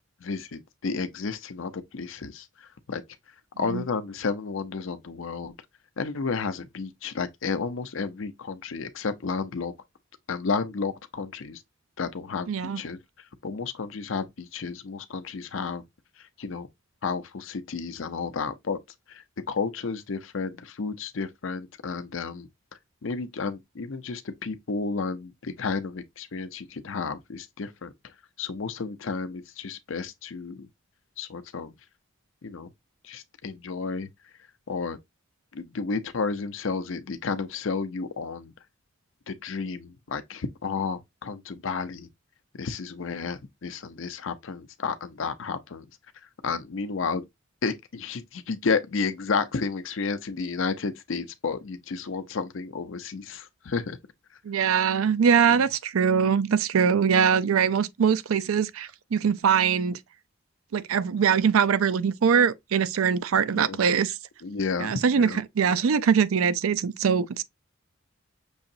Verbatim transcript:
visit. They exist in other places. Like, other than the seven wonders of the world, everywhere has a beach. Like, e- almost every country except landlocked and landlocked countries that don't have Yeah. beaches. But most countries have beaches. Most countries have, you know, powerful cities and all that. But the culture is different, the food's different, and um, maybe and even just the people and the kind of experience you could have is different. So most of the time, it's just best to sort of, you know, just enjoy, or the, the way tourism sells it, they kind of sell you on the dream, like, oh, come to Bali. This is where this and this happens, that and that happens. And meanwhile, it, you, you get the exact same experience in the United States, but you just want something overseas. Yeah, yeah, that's true. That's true. Yeah, you're right. Most most places you can find like every, yeah, you can find whatever you're looking for in a certain part of that Yeah, place. yeah, Yeah, especially in the yeah, coun- yeah, especially in a country like the United States. And so it's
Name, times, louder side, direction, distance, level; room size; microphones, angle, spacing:
voice 1, 0.2-3.0 3.6-5.5 6.0-9.7 10.3-11.6 12.0-13.0 13.4-15.8 16.4-16.7 17.0-18.8 19.1-22.5 23.0-27.9 28.4-30.7 31.2-31.7 32.4-32.7 33.0-34.1 34.7-35.0 35.5-38.5 39.3-42.1 42.5-45.9 46.4-47.2 47.6-54.0 63.5-63.8 64.4-65.4, left 4 dB, 65° left, 0.6 m, -32 dB
voice 2, 12.5-12.8 54.4-60.0 60.7-64.2 64.8-65.3 65.6-67.4, right 7 dB, 90° right, 0.4 m, -22 dB
6.3 x 2.8 x 2.6 m
head